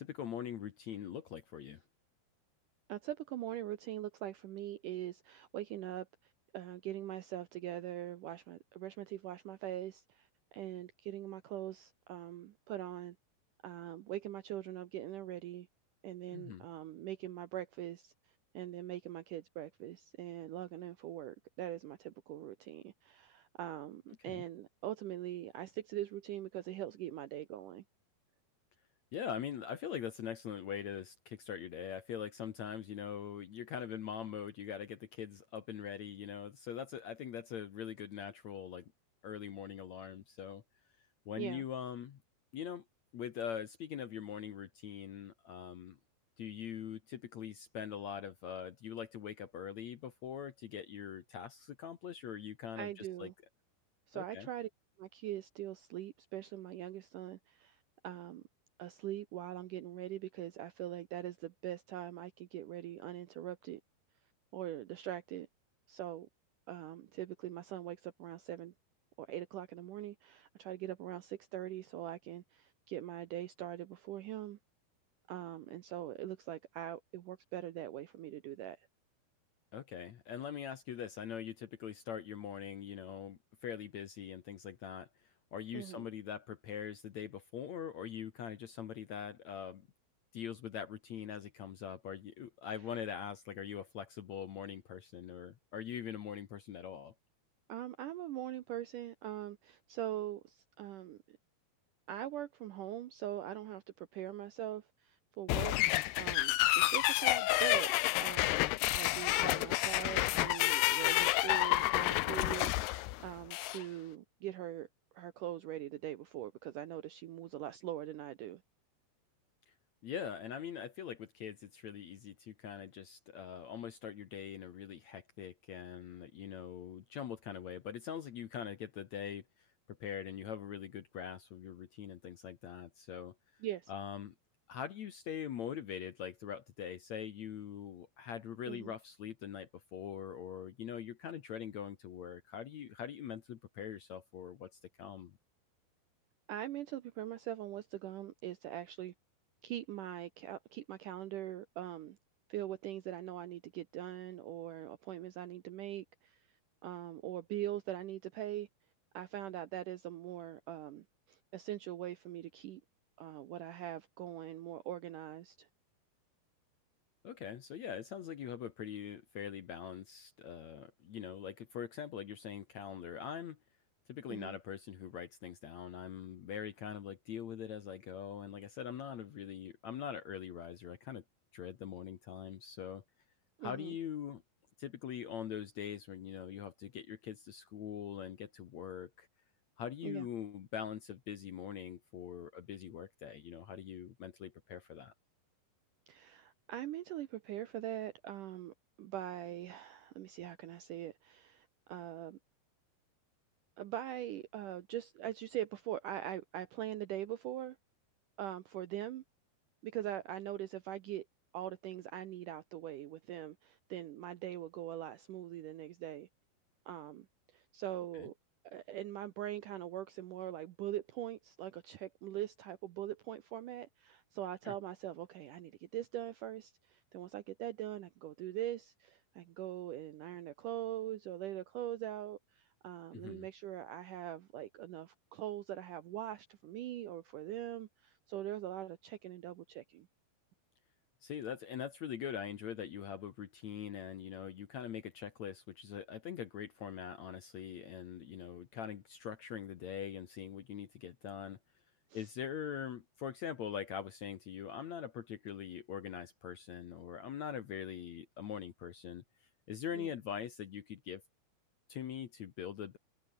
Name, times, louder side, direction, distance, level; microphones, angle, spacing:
voice 1, 0.0-1.8 16.3-16.6 24.3-24.4 29.1-38.9 39.2-40.6 41.3-42.2 42.5-42.8 43.1-46.0 46.4-53.3 54.1-54.5 79.7-85.1 85.5-89.8 90.3-97.1 119.7-119.8 120.0-133.3 133.9-134.3 134.7-144.7 145.0-145.4 167.2-173.6 174.1-181.2 181.5-183.0 183.6-184.4 184.8-189.3 189.8-195.1 218.2-218.3 224.7-224.8 233.1-233.5 241.2-251.6 252.1-259.2 259.7-261.2 261.9-263.0, left 9 dB, 60° left, 1.9 m, -43 dB
voice 2, 2.9-6.1 6.5-10.3 10.5-13.2 13.6-15.7 16.0-18.1 18.5-27.8 41.4-41.6 52.8-53.3 54.1-54.7 55.0-58.4 58.8-63.8 64.5-65.5 65.9-66.3 66.7-68.7 69.2-74.6 75.3-78.9 85.7-86.1 97.7-101.4 102.1-105.8 106.1-114.9 115.1-118.6 133.6-133.9 138.7-138.9 146.5-149.1 149.6-152.2 152.5-156.4 156.8-158.7 159.1-162.8 163.2-165.7 174.3-174.6 183.6-183.9 190.0-190.3 196.1-202.4 203.8-207.8 208.4-209.2 209.8-211.3 211.5-216.3 216.9-217.3 217.5-218.3 218.6-240.1 252.1-252.2 259.9-260.1, right 13 dB, 75° right, 2.0 m, -42 dB
sound 1, 105.5-113.8, left 18 dB, 80° left, 2.8 m, -30 dB
omnidirectional pair, 4.7 m